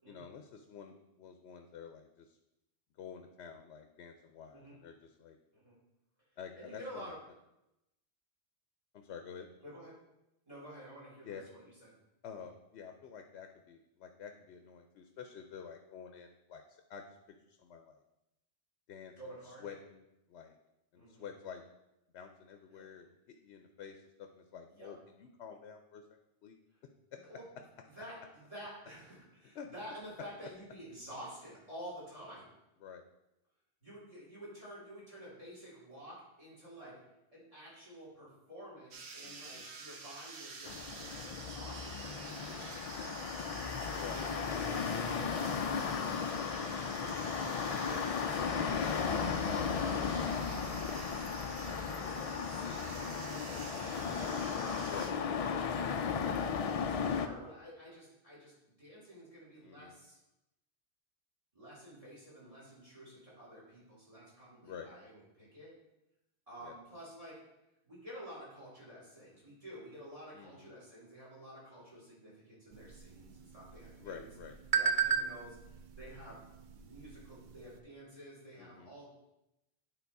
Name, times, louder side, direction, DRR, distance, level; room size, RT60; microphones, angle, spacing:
voice 1, 0.1-2.4 3.0-5.4 6.4-7.1 8.9-9.5 11.2-11.4 12.2-17.0 17.5-18.0 18.9-20.6 20.9-21.6 22.1-26.0 26.4-26.6 27.1-27.2 29.5-29.7 32.8-33.0 39.2-39.6 44.0-44.3 54.8-55.1 56.2-56.3 59.6-59.9 64.6-64.9 66.6-66.7 70.3-70.7 74.0-74.6 78.6-78.9, left 7 dB, 90° left, 6 dB, 0.9 m, -49 dB
voice 2, 6.6-7.2 9.6-10.0 10.5-11.9 19.2-19.6 20.9-21.3 22.7-22.9 24.7-24.9 27.3-27.7 27.9-32.5 33.8-37.0 37.3-43.2 43.8-45.7 47.6-50.3 51.6-55.2 56.8-58.5 58.8-60.2 61.5-65.7 66.5-67.4 67.8-74.3 74.7-79.1, equal, 35° right, -7 dB, 3.3 m, -51 dB
Electric razor shaving a face, 38.9-55.1, right 4 dB, 80° right, 1.2 m, -48 dB
sound 1, 40.7-57.3, left 6 dB, 55° left, 0.4 m, -35 dB
sound 2, 72.7-77.8, right 7 dB, 60° right, 0.6 m, -37 dB
9.3 x 3.7 x 4.7 m, 0.90 s
omnidirectional pair, 1.1 m